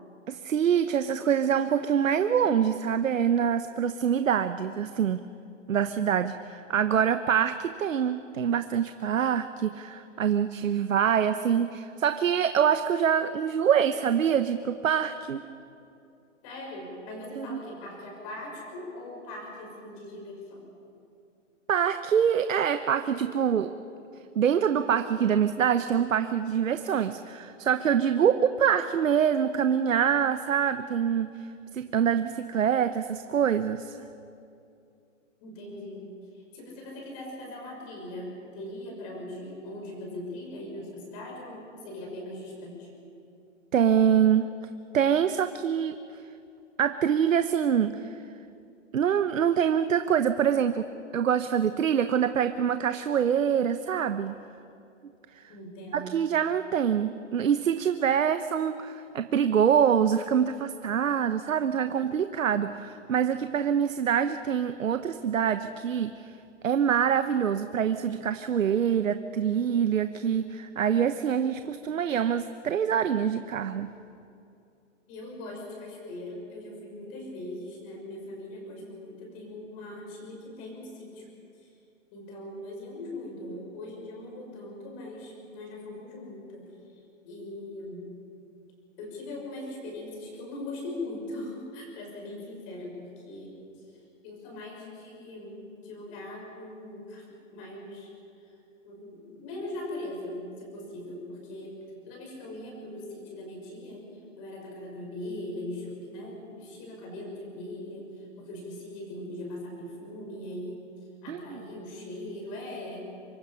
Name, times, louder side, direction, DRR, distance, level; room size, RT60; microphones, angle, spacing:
voice 1, 0.3-5.2 5.7-15.4 17.4-17.6 21.7-23.7 24.3-31.5 31.7-34.0 43.7-44.5 44.9-45.9 46.8-48.2 48.9-50.9 51.1-54.4 55.4-55.5 55.9-66.3 66.6-73.9 111.3-111.4, right 8 dB, 85° right, 10 dB, 1.0 m, -25 dB
voice 2, 16.4-20.7 35.4-42.9 55.5-56.1 75.1-81.3 81.6-81.7 82.1-88.2 89.0-94.0 94.2-97.2 97.5-98.1 98.4-98.5 98.8-101.8 102.1-104.1 104.4-110.8 111.2-113.0, left 1 dB, 25° left, 0 dB, 5.9 m, -40 dB
25.0 x 22.5 x 5.8 m, 2.6 s
hypercardioid pair, 165°, 39 cm